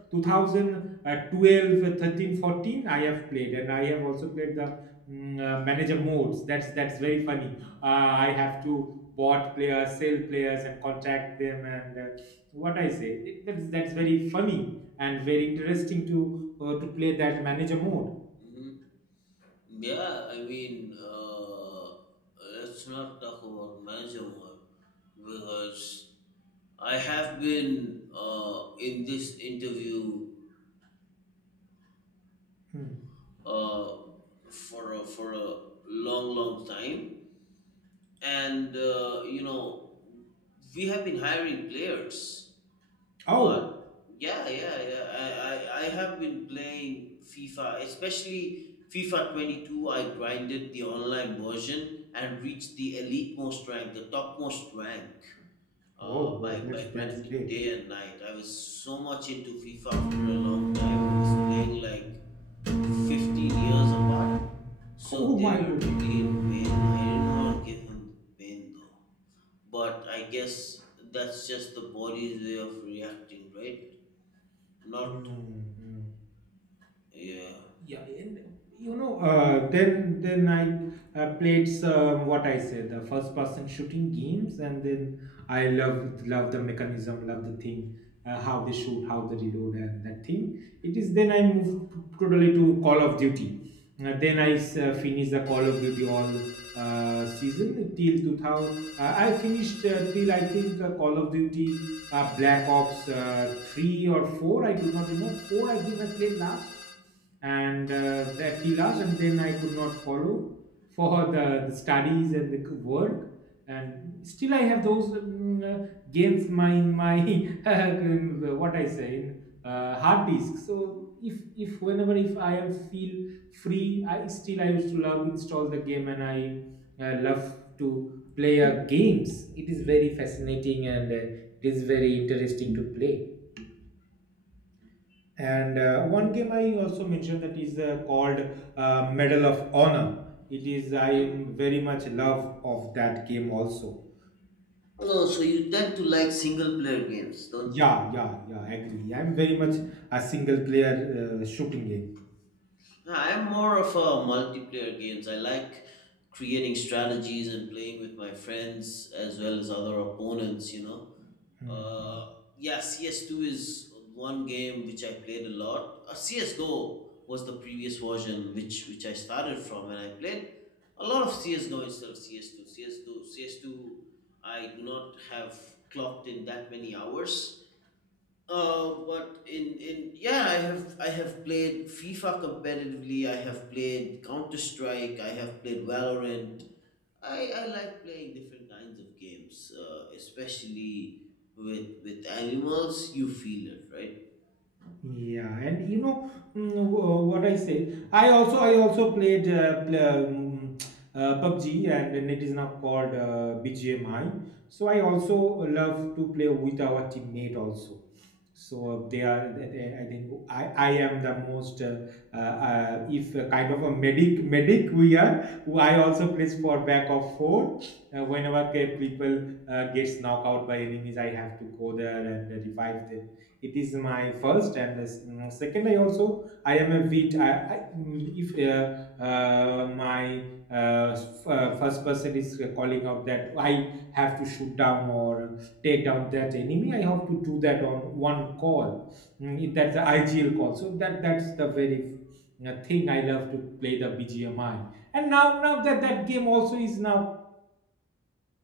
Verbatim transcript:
two thousand twelve, thirteen, fourteen I have played, and I have also played the mm, uh, manager modes. That's that's very funny. Uh, I have to bought players, sell players, and contact them, and uh, what I say. It, that's that's very funny and very interesting to uh, to play that manager mode. Mhm. Yeah, I mean, uh, let's not talk about manager mode because I have been uh, in this interview Hmm. uh, for a, for a long, long time, and uh, you know we have been hiring players, but Oh, yeah, yeah, yeah. I, I, I have been playing FIFA, especially FIFA twenty-two. I grinded the online version and reached the elite most rank, the topmost rank, uh, oh, by, oh, by that's that's grinding great. day and night. I was so much into FIFA for a long time. I was playing like fifteen years apart. So Oh they my were goodness. really in pain. I didn't want to give him pain though. But I guess that's just the body's way of reacting, right? Not, Hmm. Hmm. yeah. Yeah, and you know, uh, then then I uh, played some what I say the first person shooting games, and then I love love the mechanism, love the thing, uh, how they shoot, how they reload, and that thing. It is then I moved totally to Call of Duty. Uh, then I uh, finished the Call of Duty all uh, season till two thousand. Uh, I finished uh, till I think uh, Call of Duty uh, Black Ops uh, three or four. I do not remember. Four I think I played last, and uh, that he lost, and then I could not follow for the, the studies and the work, and still I have those um, uh, games my in my in what I say in uh, hard disk. So if if whenever if I am feel free, I still I used to love install the game, and I uh, love to play uh, games. It is very fascinating, and uh, it is very interesting to play. And uh, one game I also mentioned that is uh, called uh, Medal of Honor. It is I am very much love of that game also. Oh, so you tend to like single player games, don't you? Yeah, yeah, yeah. I agree. I'm very much a single player uh, shooting game. I'm more of a multiplayer games. I like creating strategies and playing with my friends as well as other opponents, you know. Uh, Hmm. yeah, C S two is one game which I played a lot. Uh, C S G O was the previous version which which I started from, and I played a lot of C S G O instead of C S two. C S two, C S two, I do not have clocked in that many hours. Uh, but in in yeah, I have I have played FIFA competitively. I have played Counter Strike. I have played Valorant. I I like playing different kinds of games, uh, especially with with animals. You feel it, right? Yeah, and you know mm, wh- what I say. I also I also played uh, pl- um, uh, PUBG, and then it is now called uh, B G M I. So I also love to play with our teammate also. So uh, they are. they- they- I think I, I am the most uh, uh, uh, if uh, kind of a medic medic we are. Who I also plays for back of four. Uh, whenever ca- people uh, gets knocked out by enemies, I have to go there and uh, revive them. It is my first, and the s- mm, second I also I am a bit I, I, mm, if uh, uh, my uh, f- uh, first person is uh, calling out that I have to shoot down or take down that enemy, I have to do that on one call. Mm, that's the I G L call. So that that's the very uh, thing I love to play the B G M I. And now now that that game also is now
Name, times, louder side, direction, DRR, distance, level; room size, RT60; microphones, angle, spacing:
voice 1, 0.1-4.8 5.1-8.9 9.2-12.1 12.5-14.7 15.0-16.3 16.6-18.1 32.7-33.0 43.3-43.6 56.0-57.5 65.1-66.0 75.0-76.1 77.8-78.4 78.7-80.7 81.1-85.1 85.5-87.8 88.2-90.5 90.8-93.5 94.0-96.4 96.7-101.8 102.1-106.7 107.4-110.4 111.0-113.2 113.7-119.3 119.6-123.2 123.6-126.6 127.0-127.5 127.8-128.0 128.4-131.3 131.6-133.2 133.6-133.7 135.4-138.5 138.8-140.1 140.5-143.9 147.7-152.1 161.6-162.2 194.8-200.9 201.1-204.4 204.8-207.8 208.6-212.0 212.3-223.2 223.6-226.4 226.6-228.9 229.2-230.4 230.7-233.9 234.1-235.5 235.8-238.9 239.4-242.1 242.6-244.8 245.1-247.2, right 3 dB, 50° right, 3 dB, 0.5 m, -26 dB
voice 2, 18.4-18.8 19.7-21.9 22.4-24.6 25.2-26.0 26.8-30.2 33.4-34.0 34.5-35.6 35.8-37.0 38.2-39.8 40.0-40.2 40.6-42.4 43.4-43.6 44.1-48.5 48.9-55.3 56.0-62.0 62.9-64.3 65.0-68.1 68.4-68.9 69.7-73.7 74.8-75.1 77.1-77.7 141.1-141.3 145.0-147.9 152.8-156.1 156.3-161.0 161.7-162.3 162.6-165.8 166.1-166.9 167.3-170.4 171.0-173.9 174.4-175.6 175.9-177.5 178.5-186.5 187.2-191.1 191.6-194.1, left 1 dB, 45° left, 3 dB, 0.5 m, -33 dB
sound 1, 59.7-67.9, right 1 dB, 85° right, 0.7 m, -27 dB
sound 2, 95.5-97.6 98.6-100.7 101.7-103.9 104.8-107.0 107.9-110.1, left 4 dB, 70° left, 1.3 m, -45 dB
4.9 x 2.0 x 2.6 m, 0.85 s
head